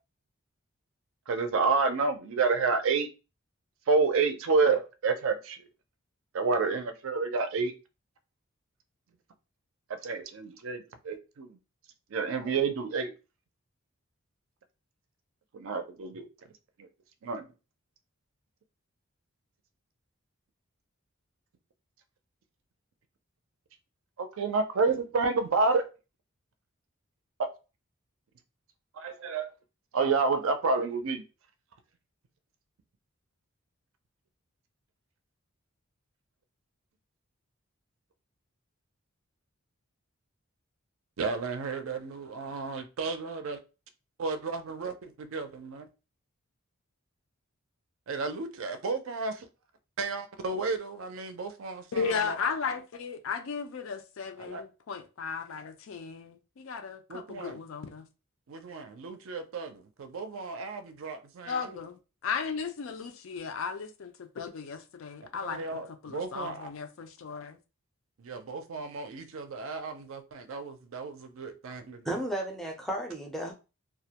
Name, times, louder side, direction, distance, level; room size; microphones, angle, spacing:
voice 1, 1.3-3.1 3.9-5.6 6.3-7.7 10.0-11.5 12.1-13.1 15.5-16.3 17.2-17.4 24.2-25.8 29.0-29.5 29.9-31.2 41.2-43.6 44.2-45.8 48.1-49.3 50.0-52.0 54.4-54.6 57.1-57.6 58.5-61.5 65.4-66.7 68.2-72.0, right 4 dB, 70° right, 0.4 m, -30 dB
voice 2, 51.9-58.1 61.5-67.6, left 6 dB, 70° left, 0.4 m, -35 dB
voice 3, 72.0-73.5, right 1 dB, ahead, 0.4 m, -33 dB
2.3 x 2.1 x 2.7 m
head